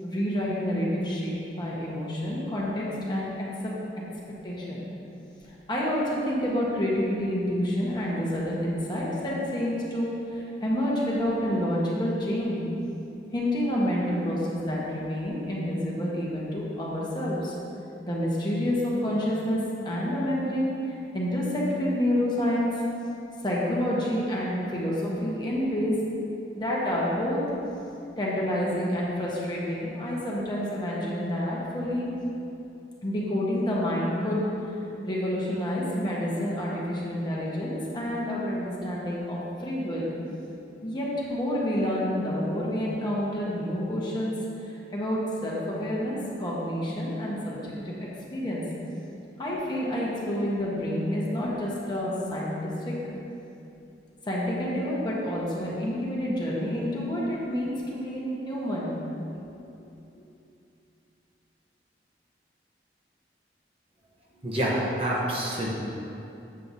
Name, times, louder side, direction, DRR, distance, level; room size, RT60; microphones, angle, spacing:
voice 1, 0.0-3.7 4.4-4.9 5.7-12.7 13.3-17.5 18.0-19.6 19.8-22.7 23.4-26.3 26.5-27.4 28.2-32.1 33.0-34.7 35.0-40.1 40.8-44.3 44.6-48.0 48.3-48.6 49.4-52.9 54.3-59.0, equal, 25° left, -5 dB, 1.0 m, -28 dB
voice 2, 64.4-65.7, right 1 dB, 30° right, -4 dB, 0.9 m, -27 dB
7.5 x 6.5 x 2.7 m, 2.7 s
head